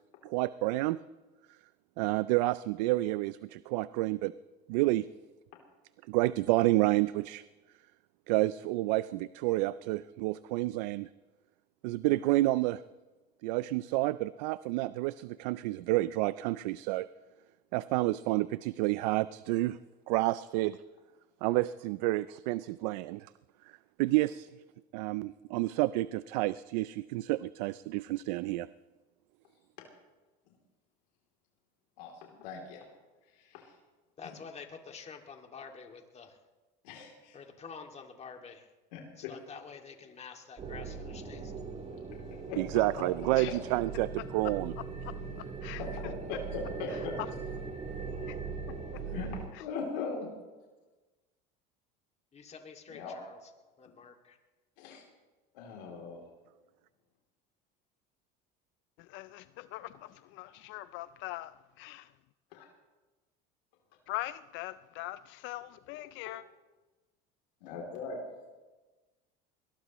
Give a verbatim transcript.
quite brown. Uh, there are some dairy areas which are quite green, but really a great dividing range which goes all the way from Victoria up to North Queensland. There's a bit of green on the, the ocean side, but apart from that, the rest of the country is a very dry country, so our farmers find it particularly hard to do grass-fed unless it's in very expensive land. But yes, um, on the subject of taste, yes, you can certainly taste the difference down here. Awesome, thank you. That's why they put the shrimp on the barbie with the, or the prawns on the barbie. So that way they can mask that grass finish taste. Exactly. I'm glad you changed that to prawn. You set me straight, yeah. Charles and Mark. Oh. I'm not sure about that. Right? That that sells big here. That's right.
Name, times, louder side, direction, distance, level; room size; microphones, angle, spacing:
voice 1, 0.2-1.0 2.0-4.3 4.7-5.1 6.1-7.4 8.3-11.1 11.8-12.8 13.4-17.1 17.7-19.8 20.1-20.8 21.4-23.3 24.0-24.5 24.9-28.7 42.6-44.8, right 18 dB, 85° right, 0.5 m, -29 dB
voice 2, 32.0-32.8 33.3-33.7 34.2-34.3 36.8-37.4 38.9-39.3 42.5-42.8 45.8-47.1 49.1-50.3 52.9-53.2 54.8-55.0 55.5-56.2 62.5-62.6 67.6-68.2, left 5 dB, 90° left, 3.1 m, -40 dB
voice 3, 34.2-36.4 37.3-38.7 39.2-41.5 52.3-53.5 53.8-54.4, left 5 dB, 30° left, 2.3 m, -48 dB
sound 1, 40.6-49.5, right 4 dB, 35° right, 4.8 m, -40 dB
voice 4, 59.1-59.9 60.3-61.5 61.8-62.1 64.1-66.4, left 16 dB, 65° left, 0.5 m, -41 dB
22.5 x 20.0 x 3.1 m
supercardioid pair, 105°, 21 cm